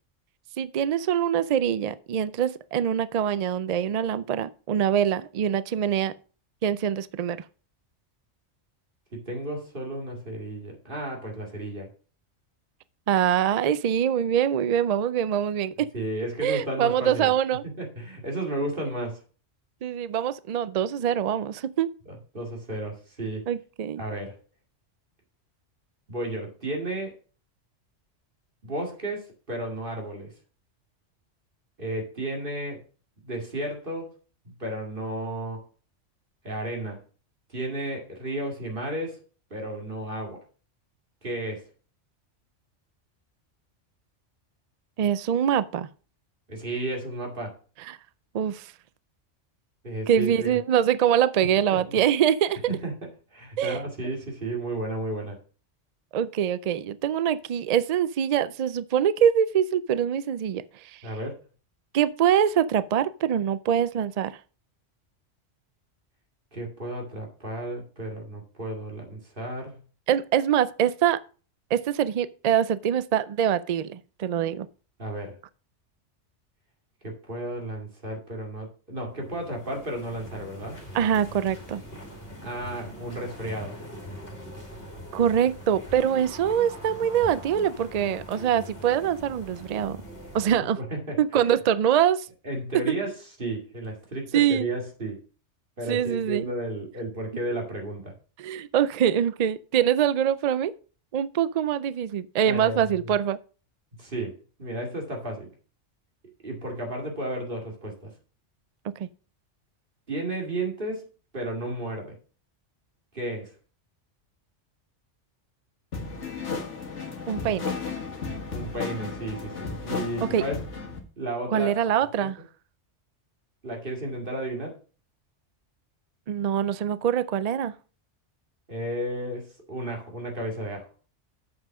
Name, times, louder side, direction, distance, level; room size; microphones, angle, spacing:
voice 1, 0.6-6.1 6.6-7.4 13.1-15.9 16.4-17.6 18.9-19.0 19.8-21.9 23.5-24.0 45.0-45.9 47.9-48.0 48.3-48.7 50.1-52.6 53.6-53.8 56.1-61.0 61.9-64.4 70.1-71.2 71.7-74.7 80.9-81.8 85.1-90.0 90.3-90.8 91.2-92.3 92.9-93.0 94.3-94.7 95.9-96.5 98.4-100.7 101.1-103.4 109.0-109.1 117.3-117.7 120.2-120.4 121.5-122.4 126.3-127.7, right 9 dB, 80° right, 0.3 m, -24 dB
voice 2, 9.1-11.9 15.9-17.3 17.8-19.2 22.3-23.4 24.0-24.3 26.1-27.1 28.6-30.3 31.8-32.8 33.3-34.1 34.6-35.6 36.4-37.0 37.5-39.2 39.5-40.4 41.2-41.6 46.5-47.6 49.8-50.6 51.7-52.0 52.7-52.9 53.3-55.4 61.0-61.3 66.5-69.8 75.0-75.4 77.0-80.8 82.4-83.7 90.6-91.2 92.4-93.1 93.4-95.2 95.8-98.1 102.5-103.1 104.0-105.5 106.4-108.1 110.1-111.0 111.3-112.2 113.1-113.5 118.5-120.6 121.2-121.7 123.6-124.8 128.7-130.9, right 1 dB, 45° right, 2.5 m, -33 dB
sound 1, 79.0-90.6, equal, 55° left, 2.8 m, -43 dB
sound 2, 115.9-121.0, left 4 dB, 75° left, 2.0 m, -34 dB
7.9 x 5.5 x 6.0 m
omnidirectional pair, 1.2 m